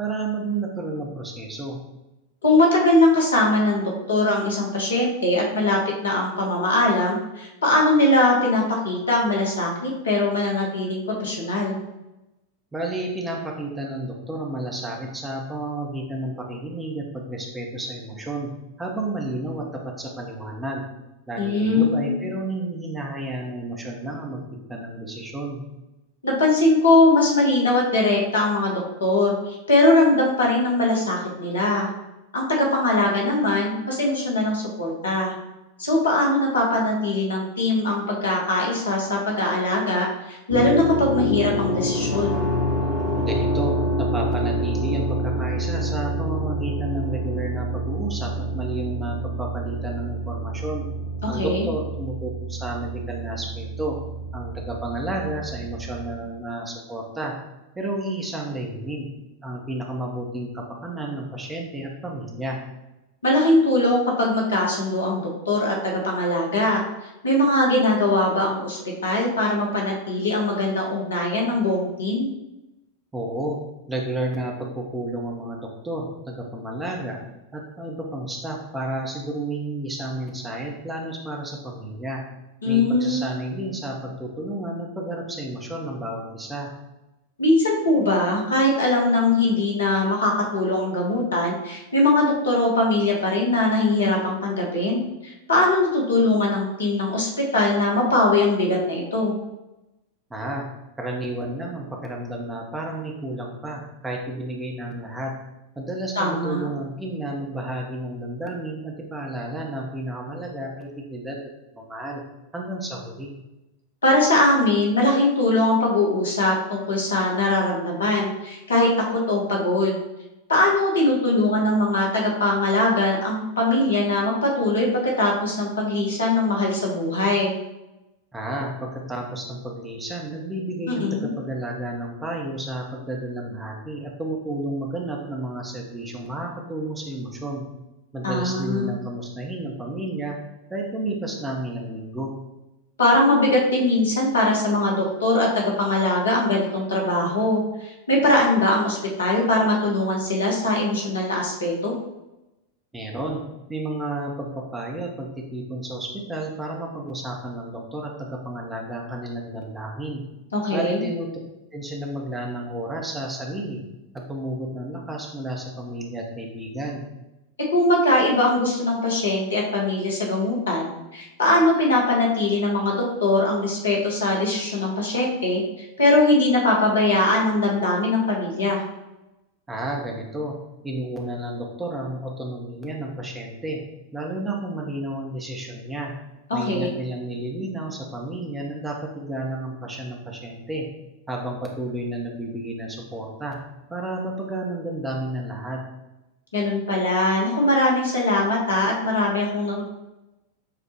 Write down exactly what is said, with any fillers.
para maging natural ng proseso. Kung matagal na kasama ng doktor ang isang pasyente at malapit na ang pamamaalam, paano nila pinapakita ang malasakit pero mananatiling profesional? Bali, pinapakita ng doktor ang malasakit sa pamamagitan ng pakikinig at pagrespeto sa emosyon habang malinaw at tapat sa paliwanag. Laging Hmm. ay pero hindi hinahayaan ng emosyon lang ang magdikta ng desisyon. Napansin ko mas malinaw at direkta ang mga doktor, pero ramdam pa rin ang malasakit nila. Ang tagapangalaga naman, mas emosyonal ang suporta. So paano napapanatili ng team ang pagkakaisa sa pag-aalaga, lalo na kapag mahirap ang desisyon? Ganito, napapanatili ang pagkakaisa sa pamamagitan ng regular na pag-uusap at maliyong na pagpapalitan ng impormasyon. Ang doktor Okay. tumututok sa medikal na aspeto, ang tagapangalaga sa emosyonal na suporta, pero iisang layunin, ang pinakamabuting kapakanan ng pasyente at pamilya. Malaking tulong kapag magkasundo ang doktor at tagapangalaga. May mga ginagawa ba ang ospital para mapanatili ang magandang ugnayan ng buong team? Oo, regular na pagpupulong ang mga doktor, tagapangalaga, at ang iba pang staff para siguruhin isang mensahe at planos para sa pamilya. May Hmm. pagsasanay din sa pagtutulungan at pagharap sa emosyon ng bawat isa. Minsan po ba, kahit alam ng hindi na makakatulong ang gamutan, may mga doktor o pamilya pa rin na nahihirapang tanggapin? Paano natutulungan ng team ng ospital na mapawi ang bigat na ito? Ah, karaniwan lang ang pakiramdam na parang may kulang pa kahit ibinigay na ang lahat. Madalas Tama. tumutulong ang team na magbahagi ng damdamin at ipaalala na ang pinakamalaga ay dignidad at pagmamahal hanggang sa huli. Para sa amin, malaking tulong ang pag-uusap tungkol sa nararamdaman, kahit takot o pagod. Paano tinutulungan ng mga tagapangalaga ang pamilya na magpatuloy pagkatapos ng paglisan ng mahal sa buhay? Ah, pagkatapos ng paglisan, nagbibigay ang Mm-mm. tagapag-alaga ng payo sa pagdadalamhati at tumutulong maganap ng mga serbisyong makakatulong sa emosyon. Madalas din nilang Ah. kamustahin ng pamilya kahit lumipas na ang ilang linggo. Parang mabigat din minsan para sa mga doktor at tagapangalaga ang ganitong trabaho. May paraan ba ang ospital para matulungan sila sa emosyonal na aspeto? Meron, may mga pagpapayo at pagtitipon sa ospital para mapag-usapan ng doktor at tagapangalaga ang kanilang damdamin. Bali Okay. tinutukoy din silang maglaan ng oras sa sarili at tumugot ng lakas mula sa pamilya at kaibigan. Eh kung magkaiba ang gusto ng pasyente at pamilya sa gamutan, paano pinapanatili ng mga doktor ang respeto sa desisyon ng pasyente pero hindi napapabayaan ang damdamin ng pamilya? Ah, ganito. Inuuna ng doktor ang otonomiya ng pasyente, lalo na kung malinaw ang desisyon niya. Maingat Okay. nilang nililinaw sa pamilya na dapat igalang ang pasya ng pasyente habang patuloy na nagbibigay ng suporta para mapagaan ang damdamin ng lahat. Ganun pala. Naku, maraming salamat ha at marami akong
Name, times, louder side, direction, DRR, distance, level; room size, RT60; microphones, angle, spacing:
voice 1, 0.0-1.8 12.7-18.5 18.8-20.8 21.3-25.6 43.2-50.9 51.3-54.0 54.3-57.3 57.8-59.1 59.4-62.6 73.1-73.6 73.9-77.2 77.5-82.2 82.6-86.7 100.3-100.6 101.0-105.3 105.8-112.2 112.5-113.3 128.3-137.6 138.1-140.4 140.7-142.3 152.9-153.4 153.7-160.2 160.7-161.3 161.7-163.8 164.3-167.1 179.7-180.6 180.8-183.8 184.1-186.1 186.5-190.9 191.3-193.6 193.9-195.8, right 1 dB, 10° right, 0 dB, 0.8 m, -31 dB
voice 2, 2.4-11.8 21.4-22.1 26.2-31.9 32.3-35.3 35.8-42.4 51.3-51.7 63.2-72.3 82.6-83.4 87.4-99.3 106.2-106.7 114.0-120.0 120.5-127.6 130.9-131.3 138.2-139.0 143.0-151.9 160.5-161.0 167.7-178.8 186.5-186.9 196.5-199.9, left 2 dB, 70° left, 0 dB, 1.1 m, -21 dB
sound 1, 40.5-56.2, equal, 10° left, 1.0 m, -27 dB
6.6 x 2.3 x 3.0 m, 0.95 s
figure-of-eight pair, 90°, 0 cm